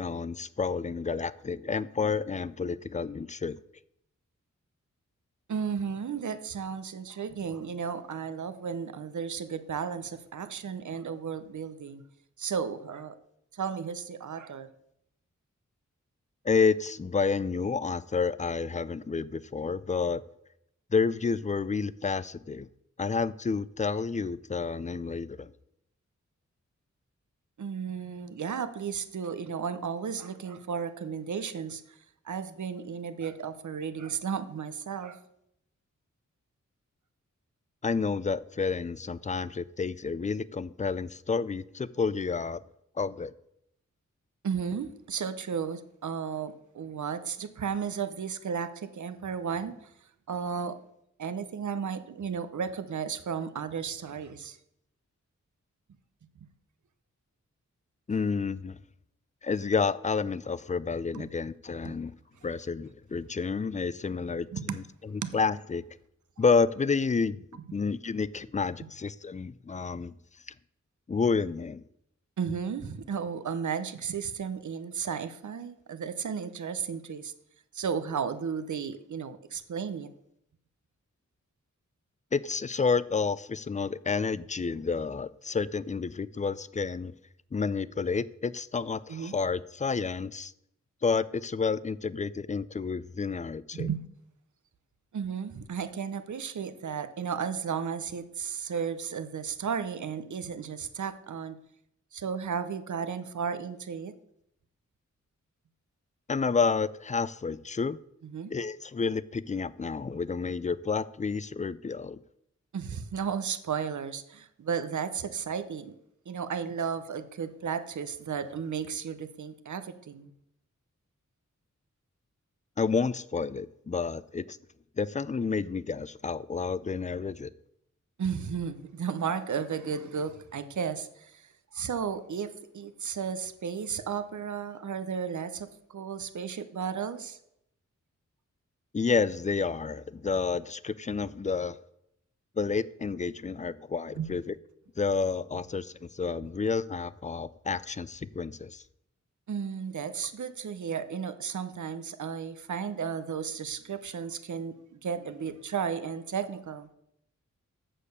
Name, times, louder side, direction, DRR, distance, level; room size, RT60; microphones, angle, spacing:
voice 1, 0.0-3.6 16.4-20.2 20.9-22.7 23.0-25.5 37.8-42.6 43.0-43.3 58.1-58.8 59.4-62.1 62.4-65.8 66.4-67.4 67.7-70.2 71.1-71.8 82.3-87.1 87.5-90.5 91.0-93.9 106.3-108.0 108.5-112.2 122.8-124.6 125.0-127.5 138.9-141.8 142.6-144.5 145.0-148.8, left 5 dB, 25° left, 17 dB, 0.4 m, -30 dB
voice 2, 5.5-12.0 12.4-13.2 13.5-14.7 27.6-32.0 32.2-35.2 44.4-49.9 50.3-50.8 51.2-54.6 61.1-61.3 61.8-61.9 64.5-64.8 65.2-65.4 72.4-77.3 77.7-80.1 89.1-89.3 93.7-94.1 95.1-101.6 102.1-104.1 108.2-108.5 112.7-115.9 116.3-120.3 128.2-137.4 144.2-144.3 149.5-156.9, right 6 dB, 70° right, 12 dB, 0.8 m, -34 dB
7.5 x 6.5 x 6.7 m, 0.77 s
wide cardioid pair, 60°, 30 cm